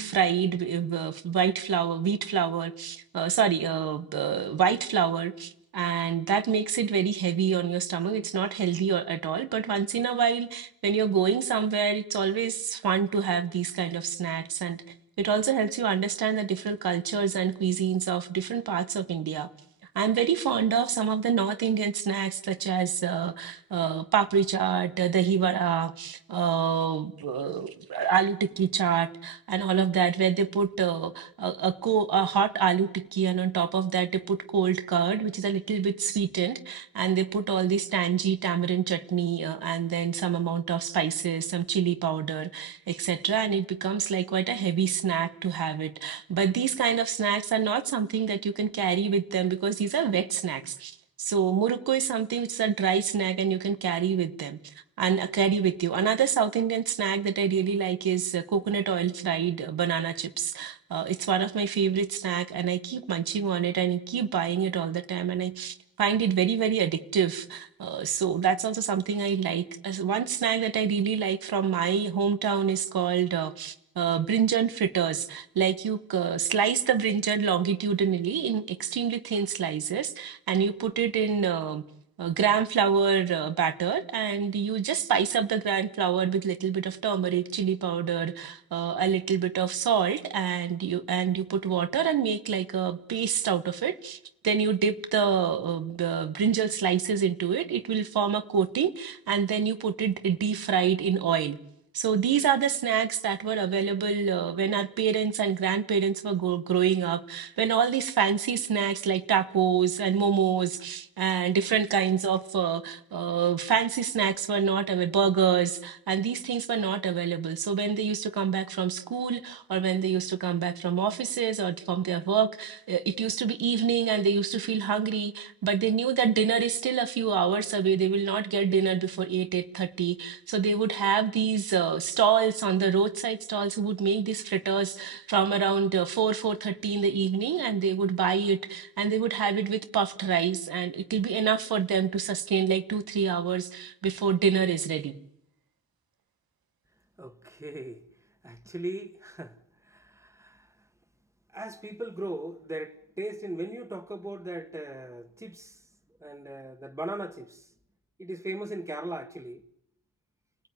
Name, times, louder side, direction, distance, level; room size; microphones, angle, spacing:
voice 1, 0.0-14.8 15.2-19.5 19.9-54.6 55.0-81.8 82.2-94.2 94.4-101.6 101.9-145.2, right 7 dB, 85° right, 1.3 m, -26 dB
voice 2, 147.2-148.0 148.4-149.6 149.9-150.7 151.5-155.8 156.2-157.7 158.2-159.6, right 1 dB, 10° right, 1.5 m, -38 dB
29.5 x 17.5 x 9.7 m
wide cardioid pair, 120°, 36 cm